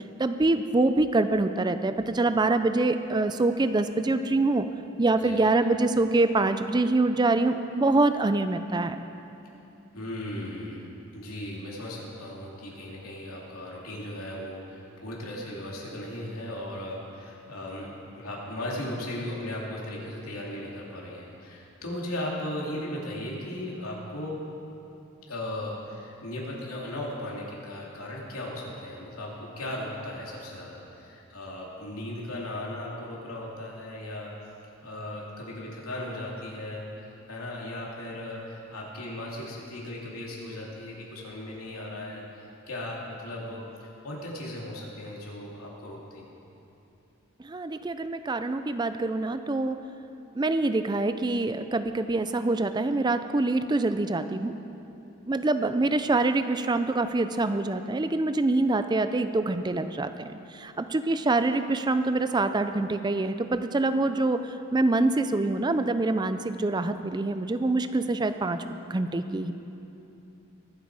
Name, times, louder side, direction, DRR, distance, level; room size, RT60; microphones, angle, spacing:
voice 1, 0.2-4.6 5.0-9.0 47.4-49.8 50.4-54.5 55.3-60.1 60.5-64.4 64.7-68.6 68.9-69.5, right 2 dB, 20° right, 10 dB, 0.4 m, -25 dB
voice 2, 9.9-17.9 18.2-24.5 25.3-34.3 34.8-46.3, left 1 dB, 90° left, -4 dB, 2.9 m, -37 dB
23.0 x 8.1 x 4.8 m, 2.9 s
head